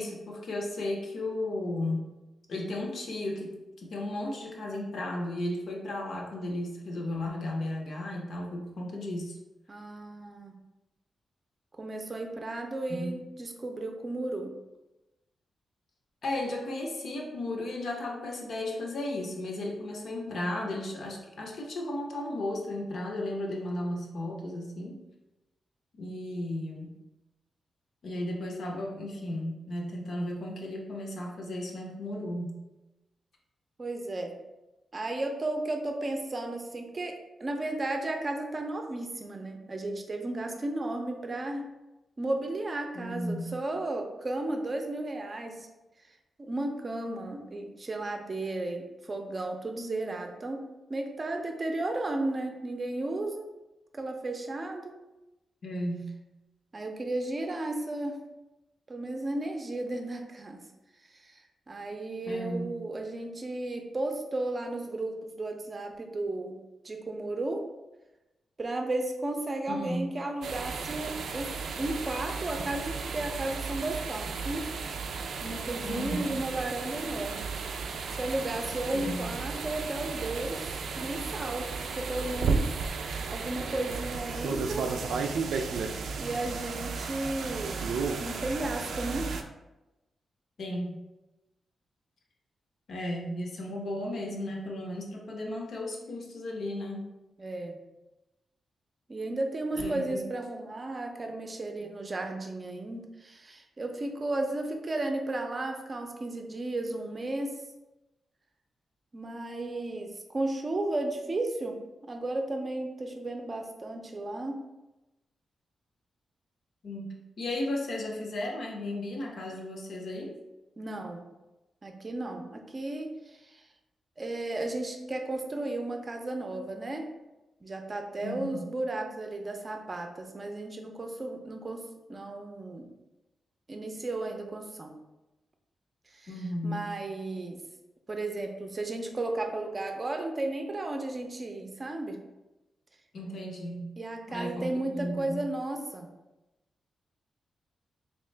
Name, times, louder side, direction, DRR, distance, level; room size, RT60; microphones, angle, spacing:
voice 1, 0.0-2.1 2.5-9.4 12.9-13.2 16.2-25.0 26.0-26.9 28.0-32.5 42.9-43.5 55.6-56.1 62.2-62.7 69.7-70.0 75.8-76.3 78.9-79.3 90.6-91.0 92.9-97.0 99.7-100.2 116.8-120.3 128.2-128.7 136.3-136.9 143.1-143.8 144.3-145.4, left 1 dB, 60° left, 0 dB, 0.8 m, -34 dB
voice 2, 9.7-10.5 11.8-14.5 20.1-20.4 33.8-34.3 34.9-41.7 42.2-45.7 46.4-50.6 50.9-53.5 53.9-54.9 56.7-58.2 58.9-60.6 61.1-66.6 66.8-67.6 68.6-71.5 71.8-74.6 75.4-77.5 78.2-82.6 83.3-84.9 86.2-87.9 88.2-89.3 97.4-97.8 99.1-107.5 109.1-111.8 112.1-114.6 120.8-121.3 121.8-123.6 124.2-127.1 127.6-132.9 133.7-134.9 136.1-136.3 136.6-137.6 138.1-142.2 144.0-146.1, right 2 dB, 30° right, 4 dB, 0.5 m, -34 dB
sound 1, 70.4-89.4, right 5 dB, 80° right, 0.4 m, -34 dB
3.6 x 2.9 x 3.2 m, 1.0 s
wide cardioid pair, 125°, 0 cm